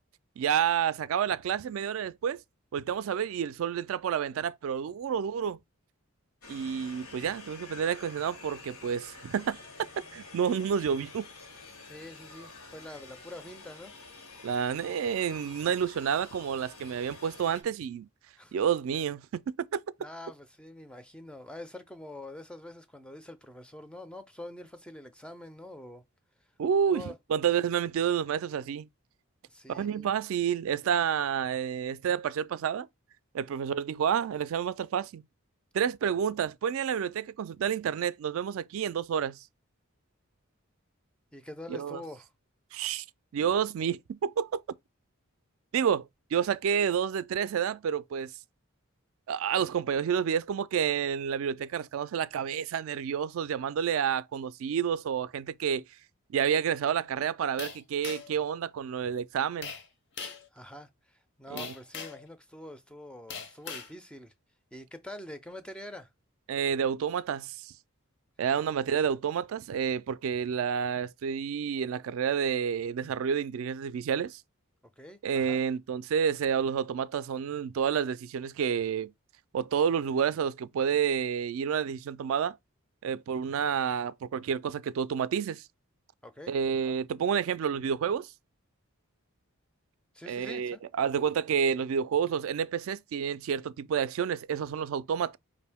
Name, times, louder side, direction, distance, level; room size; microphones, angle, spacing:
voice 1, 0.4-2.4 2.7-5.6 6.5-9.6 10.1-11.2 14.4-18.1 18.5-19.3 19.7-19.8 26.6-28.9 29.7-32.9 33.3-35.2 35.7-39.4 41.7-42.0 42.7-43.0 43.3-44.6 45.7-48.3 49.3-55.8 56.3-59.7 61.5-61.7 66.5-67.7 68.4-74.4 75.2-79.1 79.5-82.6 83.0-85.6 86.5-88.3 90.3-95.4, right 7 dB, 70° right, 0.3 m, -29 dB
sound 1, 6.4-17.6, left 3 dB, 85° left, 1.3 m, -49 dB
voice 2, 11.9-13.9 18.4-18.6 20.0-26.0 26.9-27.2 29.5-30.1 41.3-42.3 60.5-64.3 64.7-66.1 68.6-68.7 75.0-75.6 86.2-86.5 86.8-87.0 90.1-90.8, left 1 dB, 5° left, 0.4 m, -45 dB
sound 2, 57.6-58.4 59.6-59.9 60.2-60.5 61.6-62.3 63.3-63.9, left 6 dB, 50° left, 0.7 m, -40 dB
5.1 x 2.5 x 3.4 m
head